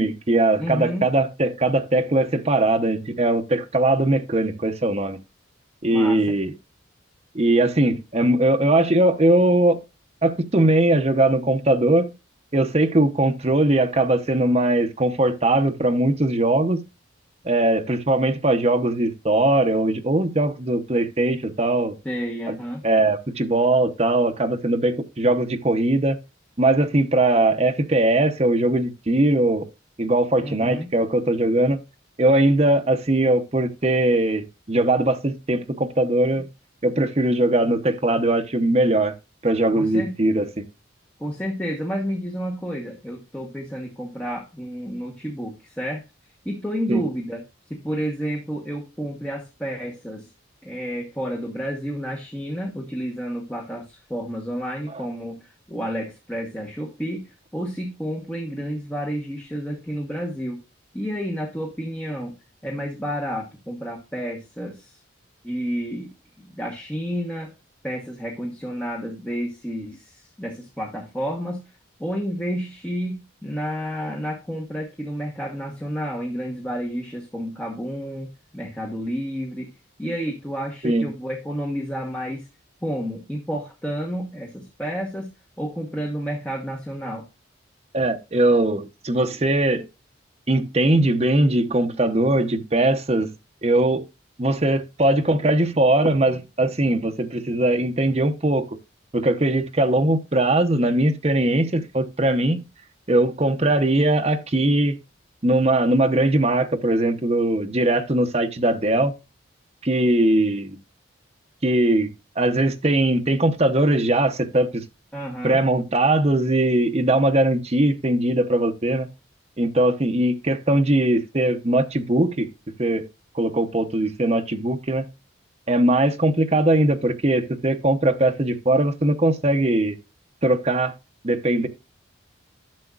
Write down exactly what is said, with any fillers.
que a, cada, Uhum. cada, te- cada tecla é separada, é o teclado mecânico, esse é o nome. Massa. E, e assim, é eu, eu acho eu, eu acostumei a jogar no computador. Eu sei que o controle acaba sendo mais confortável para muitos jogos, é, principalmente para jogos de história ou, ou jogos do PlayStation e tal, Sei, aham. é, futebol e tal, acaba sendo bem co- jogos de corrida, mas assim, para F P S ou jogo de tiro, igual Fortnite, que Uhum. é o que eu tô jogando, eu ainda, assim, eu, por ter jogado bastante tempo no computador, eu, eu prefiro jogar no teclado, eu acho melhor para Com jogos de cer tiro, assim. com certeza, mas me diz uma coisa, eu estou pensando em comprar um notebook, certo? E estou em Sim. dúvida se, por exemplo, eu compre as peças eh, fora do Brasil, na China, utilizando plataformas online como o AliExpress e a Shopee, ou se compro em grandes varejistas aqui no Brasil. E aí, na tua opinião, é mais barato comprar peças de, da China, peças recondicionadas desses, dessas plataformas, ou investir na, na compra aqui no mercado nacional, em grandes varejistas como Kabum, Mercado Livre? E aí, tu acha que eu Sim. vou economizar mais como? Importando essas peças ou comprando no mercado nacional? É, eu, se você entende bem de computador, de peças, eu, você pode comprar de fora, mas assim, você precisa entender um pouco, porque eu acredito que a longo prazo, na minha experiência, se fosse para mim, eu compraria aqui numa, numa grande marca, por exemplo, direto no site da Dell, que que às vezes tem, tem computadores já, setups Aham, pré-montados e, e dá uma garantia estendida para você, né? Então, assim, e questão de ser notebook, que você colocou o ponto de ser notebook, né? É mais complicado ainda, porque se você compra a peça de fora, você não consegue trocar, depende,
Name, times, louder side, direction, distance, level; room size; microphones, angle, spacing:
voice 1, 0.0-5.2 5.8-6.5 7.3-9.8 10.2-12.1 12.5-16.8 17.4-21.9 22.8-26.2 26.6-29.6 30.0-31.8 32.2-36.5 36.8-39.1 39.4-40.6 46.9-47.0 54.9-55.0 80.8-81.1 87.9-89.9 90.5-93.3 93.6-94.0 94.4-98.8 99.1-102.6 103.1-105.0 105.4-109.1 109.8-110.8 111.6-112.1 112.4-114.8 115.4-119.1 119.6-122.5 122.8-123.1 123.3-125.1 125.7-130.0 130.4-130.9 131.2-131.7, right 1 dB, 30° right, 0.8 m, -20 dB
voice 2, 0.6-1.1 5.9-6.3 22.0-22.8 30.4-30.9 39.7-40.1 41.2-46.0 46.4-47.4 47.7-50.3 50.6-60.6 60.9-62.3 62.6-65.0 65.4-67.5 67.8-71.7 72.0-78.3 78.5-79.7 80.0-82.5 82.8-85.3 85.6-87.3 115.1-115.6, equal, 5° left, 1.2 m, -30 dB
12.0 x 7.0 x 2.4 m
head